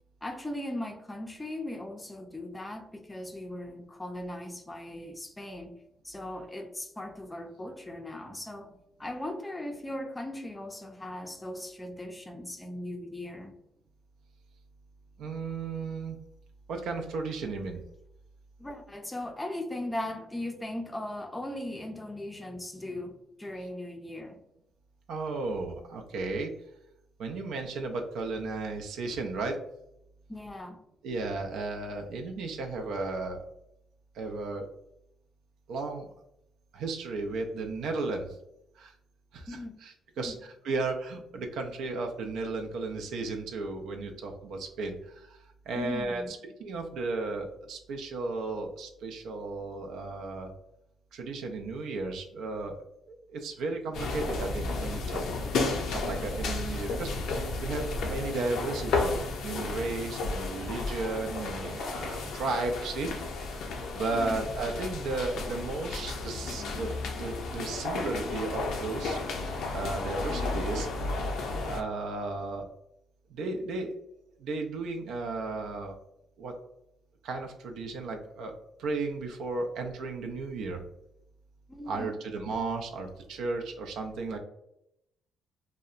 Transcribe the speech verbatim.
Actually, in my country, we also do that because we were colonized by Spain. So it's part of our culture now. So I wonder if your country also has those traditions in New Year. Mm, what kind of tradition you mean? Right. So anything that you think uh, only Indonesians do during New Year? Oh, okay. When you mention about colonization, right? Yeah. Yeah, uh, Indonesia have a have a long history with the Netherlands Mm. because we are the country of the Netherlands colonization too. When you talk about Spain, and Mm. speaking of the special special uh, tradition in New Year's, uh, it's very complicated. I think when you talk like uh, in New Year because we have many diversity, many race, many religion, many uh, tribes. See, but I think the the most the s- the, the, the similarity of those uh, diversities, uh, they they they doing uh, what kind of tradition like uh, praying before entering the new year, either to the Mm. mosque or to church or something like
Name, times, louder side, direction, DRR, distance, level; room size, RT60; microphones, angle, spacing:
voice 1, 0.2-5.8 6.0-8.7 9.0-13.6 18.6-24.4 30.3-30.8 39.5-39.7 40.2-40.4 45.8-46.3 60.2-60.3 64.1-64.5 81.7-82.2, left 1 dB, 15° left, 4 dB, 0.4 m, -38 dB
voice 2, 15.2-16.2 16.7-17.8 25.1-26.5 27.2-29.6 31.0-33.4 34.1-34.7 35.7-36.1 36.7-38.4 38.8-38.9 39.3-50.5 51.1-52.8 53.1-55.2 55.5-55.6 55.9-63.7 63.9-70.9 71.7-72.6 73.3-73.9 74.4-76.0 76.4-76.5 77.2-78.5 78.8-80.8 81.9-84.4, right 3 dB, 80° right, 3 dB, 0.4 m, -34 dB
sound 1, 53.9-71.8, left 3 dB, 80° left, 0.4 m, -33 dB
2.7 x 2.1 x 2.4 m, 0.80 s
cardioid pair, 90°, 0 cm